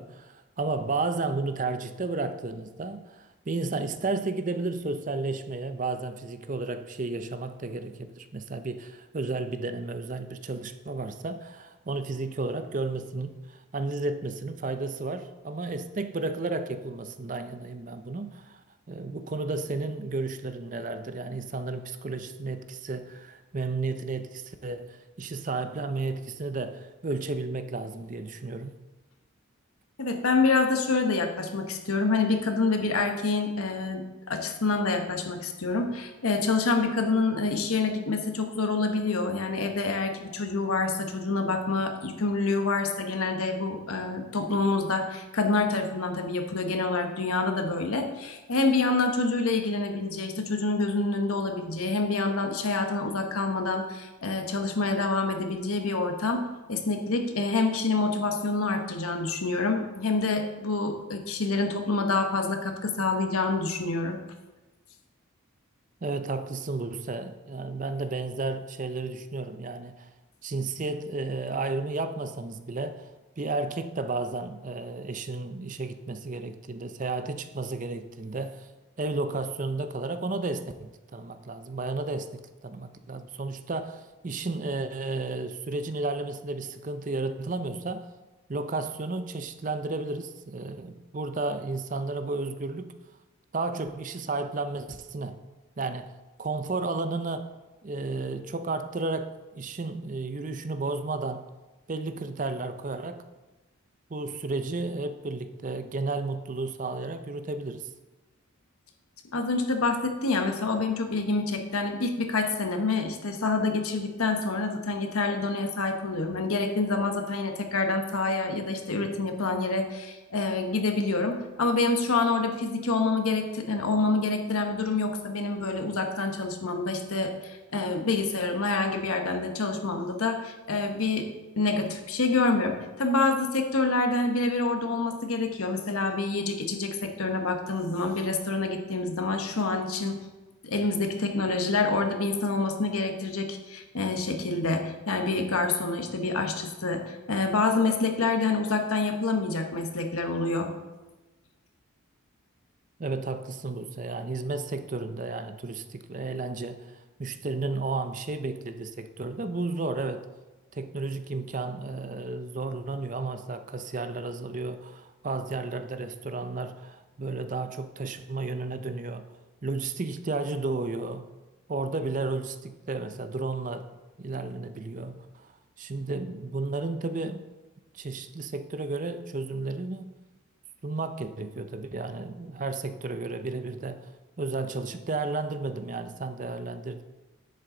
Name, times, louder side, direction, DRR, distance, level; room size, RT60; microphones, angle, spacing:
voice 1, 0.0-28.7 66.0-70.1 70.4-73.1 73.4-78.7 79.0-88.1 88.5-93.0 93.5-95.4 95.8-97.5 97.8-101.5 101.9-103.2 104.1-107.9 153.0-156.9 157.2-160.3 160.7-169.2 169.6-171.3 171.7-173.9 174.2-175.5 175.8-177.5 177.9-180.1 180.8-184.1 184.4-187.0, right 3 dB, 35° right, 10 dB, 0.5 m, -33 dB
voice 2, 30.0-64.2 109.3-131.3 131.6-140.2 140.6-150.7, left 3 dB, 90° left, 5 dB, 1.2 m, -27 dB
10.5 x 7.7 x 3.8 m, 1.1 s
head